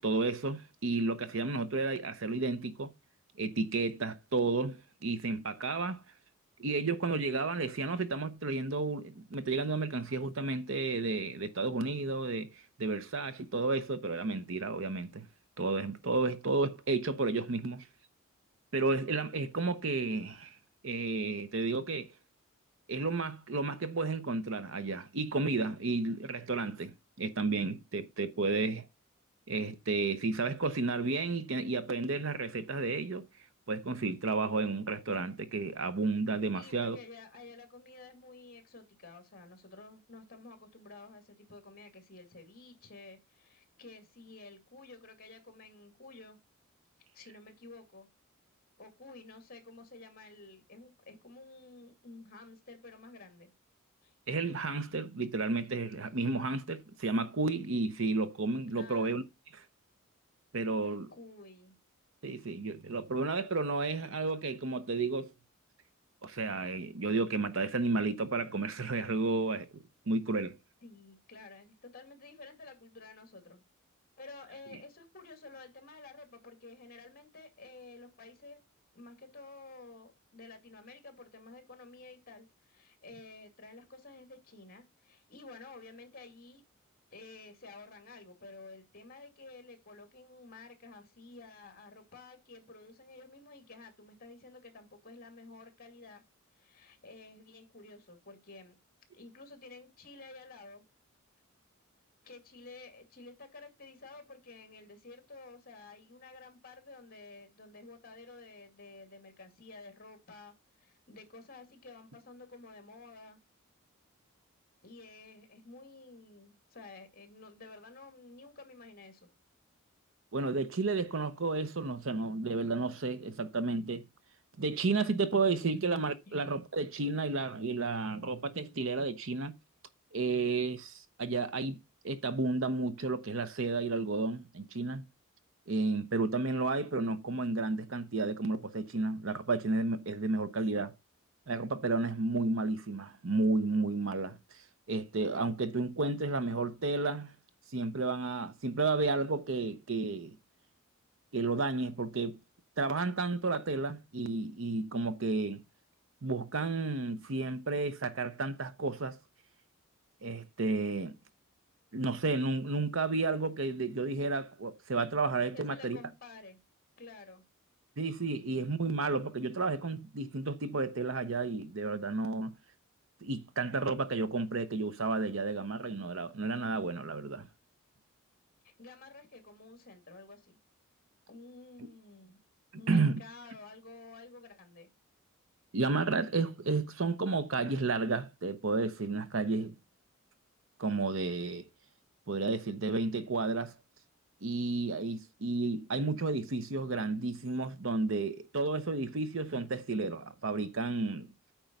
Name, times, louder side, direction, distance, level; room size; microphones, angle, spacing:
voice 1, 0.0-2.9 3.4-6.0 6.6-15.3 15.6-17.9 18.7-20.5 20.8-22.1 22.9-28.8 29.5-33.2 33.7-37.0 54.3-59.2 60.5-61.1 62.2-65.3 66.2-69.7 70.1-70.6 120.3-124.0 124.6-129.5 130.1-131.8 132.0-135.0 135.7-140.9 141.5-144.4 144.9-147.3 147.7-150.4 151.3-152.4 152.8-155.6 156.2-159.2 160.2-161.1 161.9-166.0 168.0-172.5 173.2-177.5 182.9-183.2 185.7-189.7 190.8-191.6 192.3-193.7 194.4-201.3, right 3 dB, 65° right, 0.8 m, -32 dB
voice 2, 36.5-46.4 47.1-48.1 48.8-53.5 54.0-54.1 58.7-59.1 60.8-61.7 70.8-73.6 74.2-78.6 78.9-86.6 87.1-96.2 96.6-98.8 99.1-100.8 102.2-113.4 114.8-119.3 125.6-125.8 126.3-126.4 165.5-166.6 167.0-167.4 178.6-180.6 181.3-182.4 182.7-184.9, left 3 dB, 45° left, 2.4 m, -51 dB
9.0 x 4.7 x 5.3 m
head